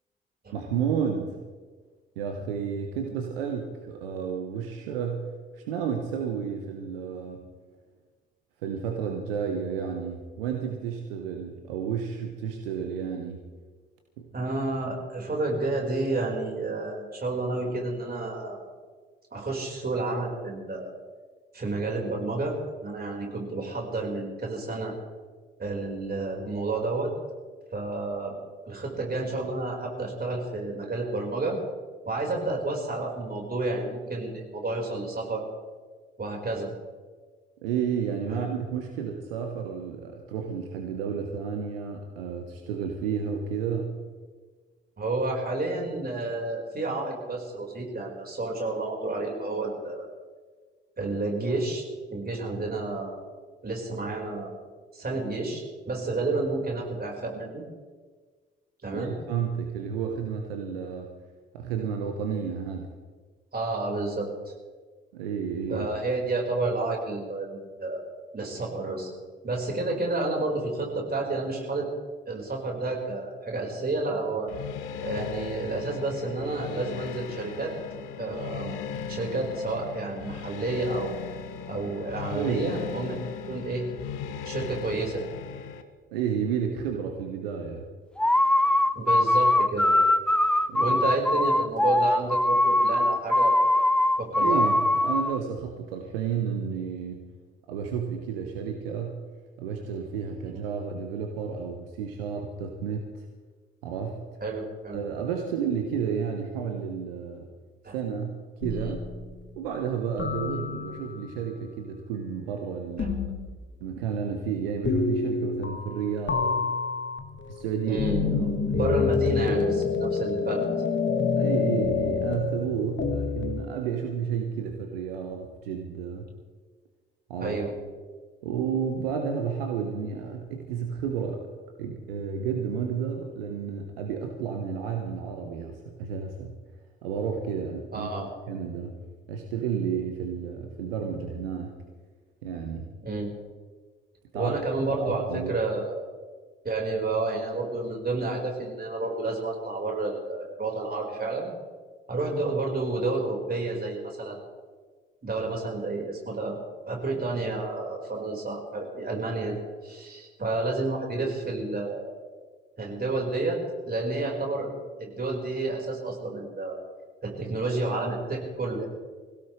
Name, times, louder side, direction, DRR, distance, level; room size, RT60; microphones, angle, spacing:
voice 1, 0.5-1.4 2.2-7.5 8.6-13.4 14.2-14.3 37.6-43.9 58.9-61.2 61.5-62.9 65.1-65.9 82.3-82.8 86.1-87.9 90.7-91.0 94.4-97.3 97.7-99.2 99.6-103.0 103.8-104.2 104.9-107.5 107.9-109.0 109.6-113.2 113.8-116.7 117.5-118.0 118.4-119.0 119.3-119.6 121.3-126.3 127.3-127.6 128.4-131.5 131.8-136.5 137.0-138.1 138.5-139.0 139.3-141.7 142.4-142.9 144.3-144.5 144.9-145.5, right 7 dB, 75° right, 3 dB, 1.1 m, -31 dB
voice 2, 14.3-18.6 19.3-20.9 21.5-22.5 22.8-24.9 25.6-27.1 27.7-28.4 28.7-31.6 32.0-35.4 36.2-36.7 38.3-38.5 45.0-50.0 51.0-51.8 52.1-53.2 53.6-54.5 54.9-57.6 58.8-59.1 63.5-64.5 65.7-68.1 68.3-69.1 69.4-71.9 72.3-74.5 75.0-77.7 78.2-78.8 79.1-81.1 81.7-83.8 84.4-85.3 88.9-89.9 90.8-93.6 94.2-94.7 100.5-100.6 104.4-105.0 107.8-108.0 108.7-108.9 113.0-113.1 117.9-118.4 118.8-120.7 127.4-127.7 137.9-138.3 143.0-143.3 144.3-146.0 146.6-151.5 152.1-154.4 155.2-156.6 156.9-159.6 159.8-162.1 162.8-163.6 163.9-164.7 165.0-166.8 167.2-168.9, right 2 dB, 30° right, -1 dB, 4.8 m, -30 dB
sound 1, 74.5-85.8, left 7 dB, 70° left, 0.9 m, -37 dB
sound 2, 88.2-95.4, left 1 dB, 5° left, 0.4 m, -22 dB
sound 3, 108.6-109.4 110.2-111.3 113.0-113.6 114.8-116.0 116.3-123.7, left 5 dB, 40° left, 1.7 m, -28 dB
24.5 x 16.5 x 3.3 m, 1.5 s
figure-of-eight pair, 40°, 29 cm